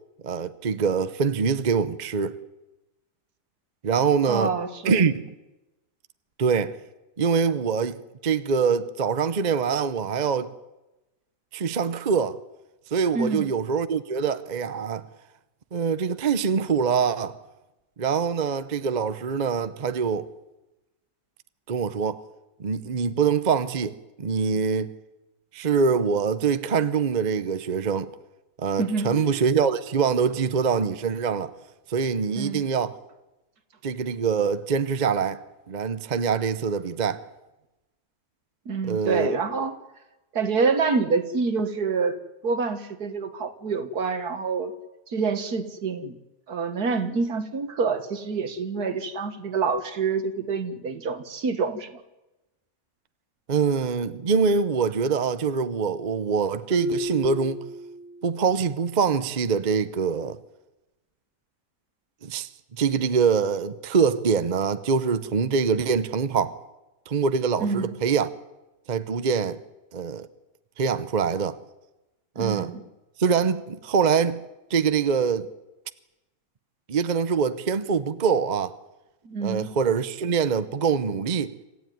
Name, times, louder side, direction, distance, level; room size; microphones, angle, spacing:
voice 1, 0.2-2.4 3.8-4.5 4.8-5.1 6.4-6.8 7.2-10.5 11.5-12.4 12.9-15.0 15.7-17.4 18.0-20.3 21.7-22.2 22.6-24.9 25.5-28.1 28.6-31.5 31.9-33.0 33.8-35.4 35.7-37.2 38.8-39.4 53.5-57.6 58.2-60.4 62.2-62.5 62.8-66.5 67.1-68.3 68.9-69.6 69.9-70.3 70.8-71.6 72.4-72.7 73.2-74.4 74.7-75.5 76.9-78.7 79.4-81.5, right 6 dB, 40° right, 0.7 m, -24 dB
voice 2, 4.3-5.0 13.1-13.5 28.8-29.3 32.4-32.6 38.7-39.8 40.3-42.2 42.4-44.7 45.1-46.2 46.5-52.0 67.6-67.9 72.4-72.8 79.2-79.7, right 4 dB, 65° right, 2.1 m, -27 dB
Marimba xylophone, 56.7-58.4, right 1 dB, 5° right, 5.1 m, -33 dB
27.0 x 15.0 x 9.4 m
omnidirectional pair, 1.8 m